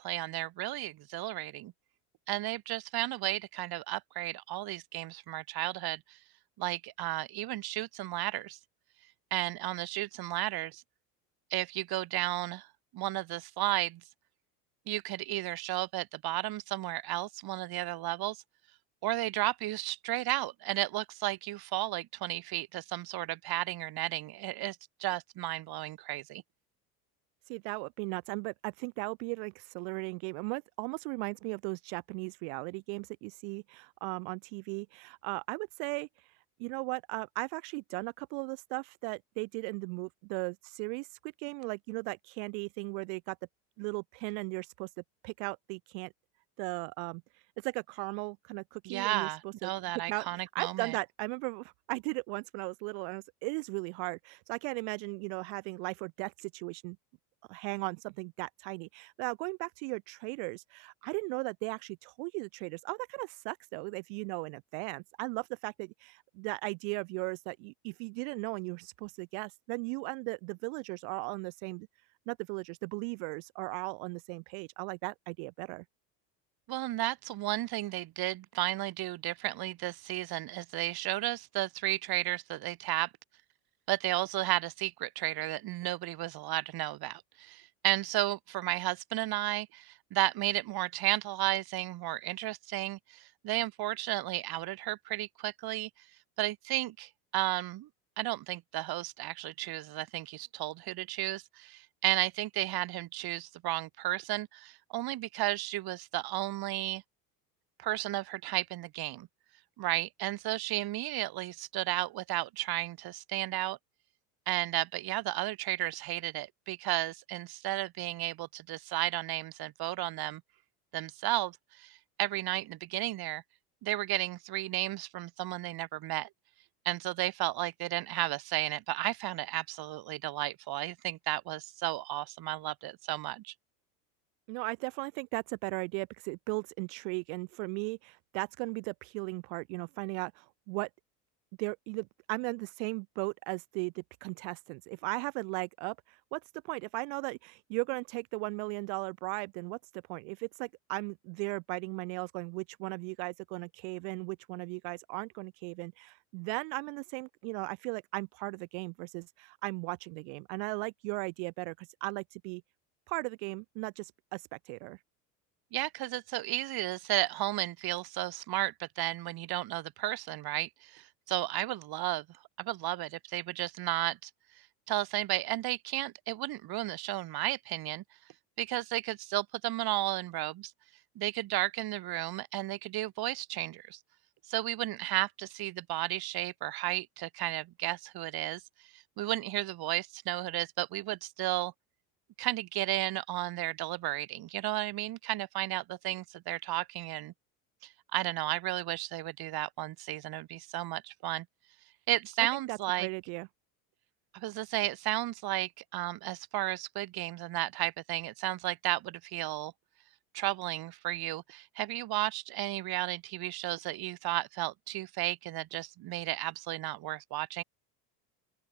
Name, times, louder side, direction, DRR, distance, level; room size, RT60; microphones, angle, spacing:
voice 1, 0.0-1.7 2.3-6.2 6.6-8.6 9.3-10.8 11.5-12.7 12.9-14.0 14.9-18.4 19.0-26.4 48.9-51.0 76.7-83.1 83.9-95.9 96.4-97.9 98.2-107.0 107.8-109.3 109.8-113.8 114.5-120.4 120.9-123.4 123.8-126.3 126.8-133.5 165.7-172.2 172.6-174.3 174.9-178.0 178.6-180.7 181.2-184.0 184.5-188.6 188.9-191.7 192.4-197.3 198.1-201.5 202.1-203.1 204.3-209.7 210.3-217.6, right 16 dB, 50° right, 2.6 m, -33 dB
voice 2, 27.5-36.1 36.6-43.4 43.8-44.9 45.2-46.1 46.6-47.2 47.6-49.7 50.1-50.3 50.5-57.0 57.5-71.9 72.3-75.8 134.5-140.9 141.6-162.6 163.1-165.0 202.5-203.5, right 40 dB or more, 65° right, 2.5 m, -37 dB
open air
hypercardioid pair, 90°, 47 cm